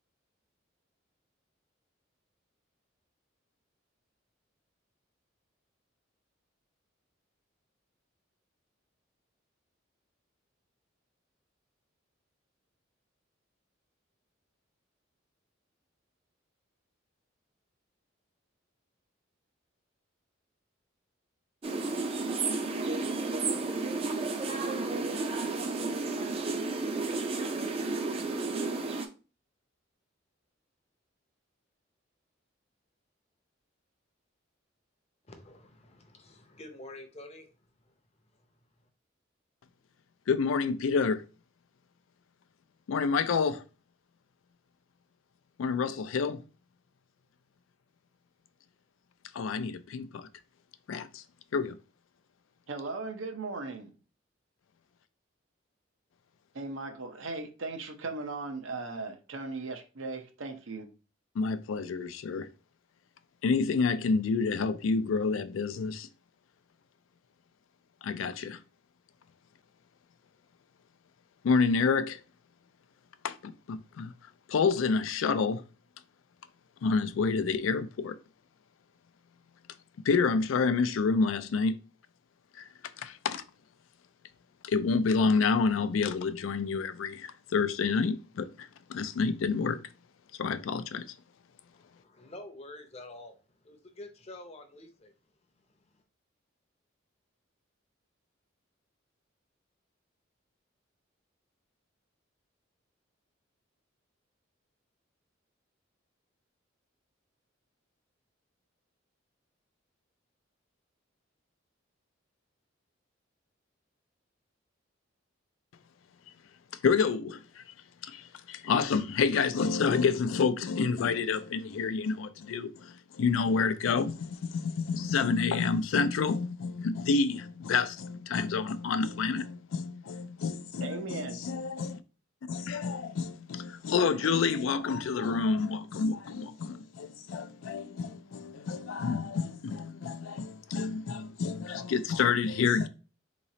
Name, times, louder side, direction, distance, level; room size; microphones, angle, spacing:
sound 1, 21.6-29.1, right 3 dB, 30° right, 0.4 m, -32 dB
voice 1, 35.3-37.5 91.7-93.4 93.6-95.1, left 2 dB, 30° left, 0.6 m, -48 dB
voice 2, 40.3-41.2 42.9-43.6 45.6-46.4 49.3-50.3 50.9-51.2 51.5-51.8 61.4-62.5 63.4-66.1 68.0-68.6 71.4-72.2 73.2-74.1 74.5-75.6 76.8-78.2 80.0-81.8 82.6-82.7 83.0-83.4 84.6-89.8 90.3-91.1 116.8-117.6 118.0-132.0 132.5-142.9, left 5 dB, 80° left, 0.4 m, -29 dB
voice 3, 52.7-53.9 56.5-60.9 130.8-131.4, right 3 dB, 80° right, 0.7 m, -38 dB
3.9 x 3.0 x 2.7 m
head